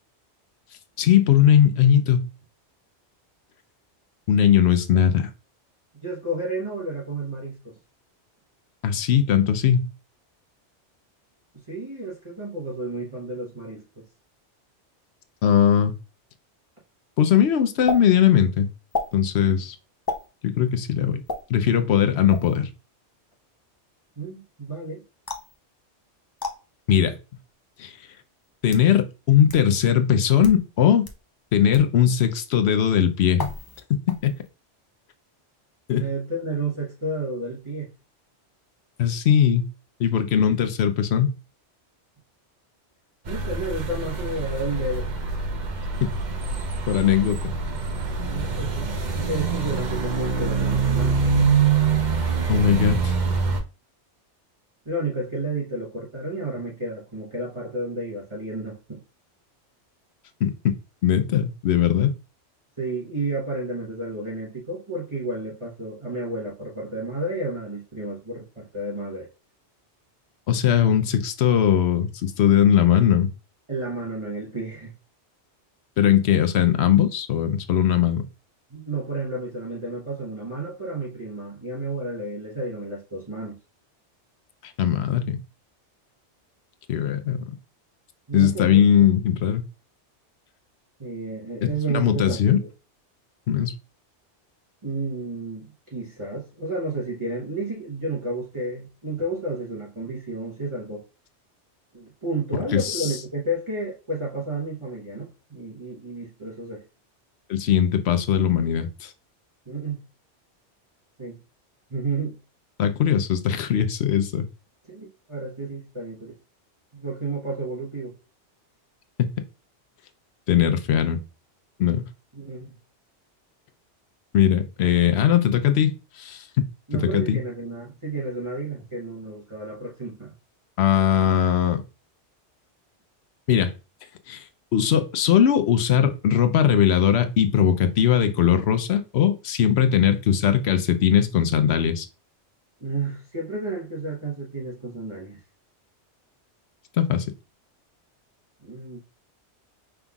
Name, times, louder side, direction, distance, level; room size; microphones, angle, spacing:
voice 1, 1.0-2.3 4.3-5.3 8.8-9.9 15.4-15.9 17.2-18.7 19.1-19.7 20.4-21.2 21.5-22.7 26.9-27.2 27.8-27.9 28.6-31.1 31.5-33.4 34.2-34.3 35.9-36.0 39.0-39.7 40.0-41.3 46.9-47.5 52.5-53.1 60.4-60.5 61.0-62.1 70.5-73.3 76.0-78.3 84.6-85.4 86.9-87.4 88.3-89.6 91.9-92.6 93.5-93.7 102.8-103.1 107.5-109.1 112.8-114.4 120.5-121.2 121.8-122.1 124.3-126.5 127.0-127.4 130.8-131.8 133.5-133.7 134.3-134.4 134.7-142.1 147.0-147.3, left 9 dB, 70° left, 0.9 m, -19 dB
voice 2, 6.0-7.7 11.5-14.1 24.2-25.0 35.9-37.9 43.2-45.1 48.2-51.2 54.8-59.0 62.8-69.3 73.7-74.9 78.7-83.6 88.3-89.1 91.0-92.7 94.8-101.0 101.9-106.8 109.7-110.0 111.2-111.4 111.9-112.4 114.9-116.4 116.9-118.1 122.3-122.7 126.9-130.3 142.8-145.4 148.6-149.0, right 2 dB, 25° right, 1.1 m, -31 dB
sound 1, 17.9-18.0 18.9-19.1 20.1-20.3 21.3-21.4 22.3-22.6 25.3-25.5 26.4-26.5 27.5-27.6 28.4-28.9 29.5-29.6 30.3-30.6 31.0-31.2 31.7-31.9 33.4-33.8 34.1-34.5, left 3 dB, 30° left, 0.5 m, -30 dB
sound 2, 43.3-53.6, right 5 dB, 45° right, 0.8 m, -25 dB
5.4 x 3.5 x 2.3 m
omnidirectional pair, 1.2 m